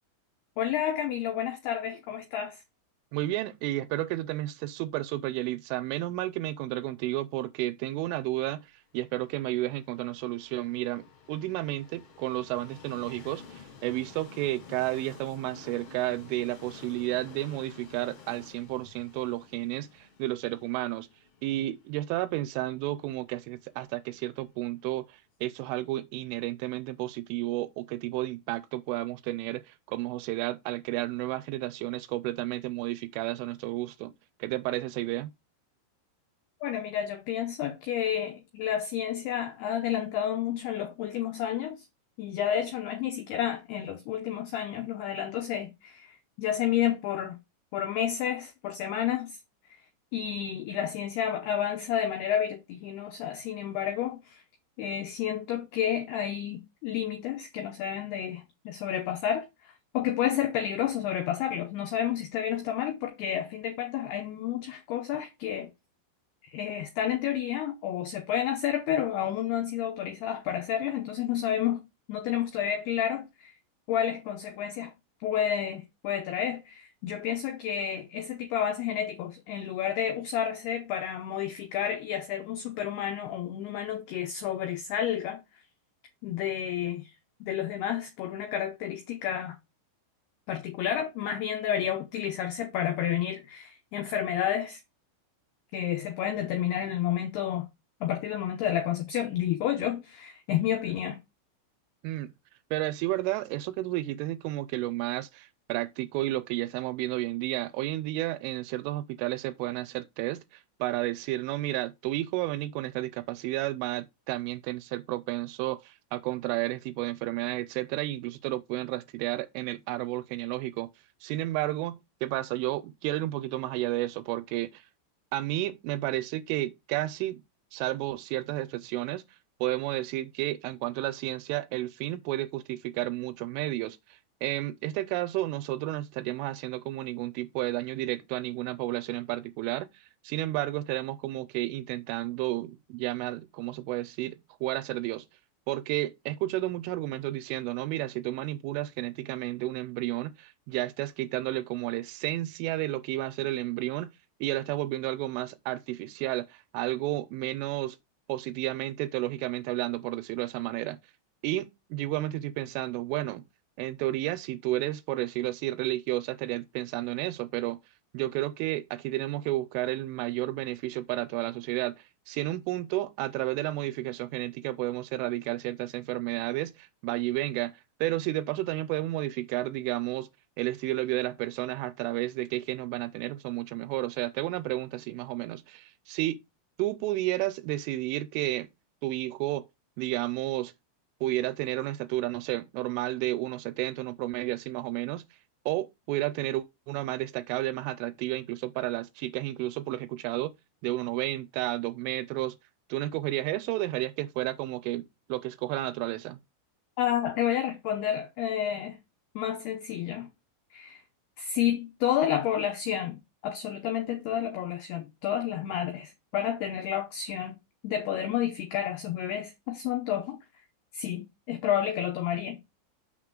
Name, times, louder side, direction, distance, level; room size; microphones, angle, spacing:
voice 1, 0.6-2.6 36.6-41.9 42.2-47.4 47.7-49.4 50.1-54.4 54.8-65.7 66.5-73.5 73.9-74.9 75.2-85.4 86.2-87.1 87.4-89.6 90.5-94.8 95.7-97.7 98.0-101.2 207.0-209.0 209.4-210.3 210.7-211.0 211.4-217.6 217.8-220.4 220.9-222.6, left 10 dB, 90° left, 2.2 m, -30 dB
voice 2, 3.1-21.1 21.4-34.1 34.4-35.3 102.0-102.3 102.7-120.9 121.2-124.8 125.3-127.4 127.7-129.2 129.6-145.3 145.7-154.1 154.4-158.0 158.3-161.0 161.4-163.4 163.8-167.8 168.1-171.9 172.3-180.3 180.6-186.4 186.8-188.7 189.0-189.6 190.0-190.7 191.2-195.2 195.7-200.5 200.8-202.6 202.9-206.4, right 16 dB, 85° right, 2.9 m, -32 dB
Train, 9.2-25.0, left 5 dB, 65° left, 2.0 m, -51 dB
6.6 x 6.1 x 3.6 m
omnidirectional pair, 5.8 m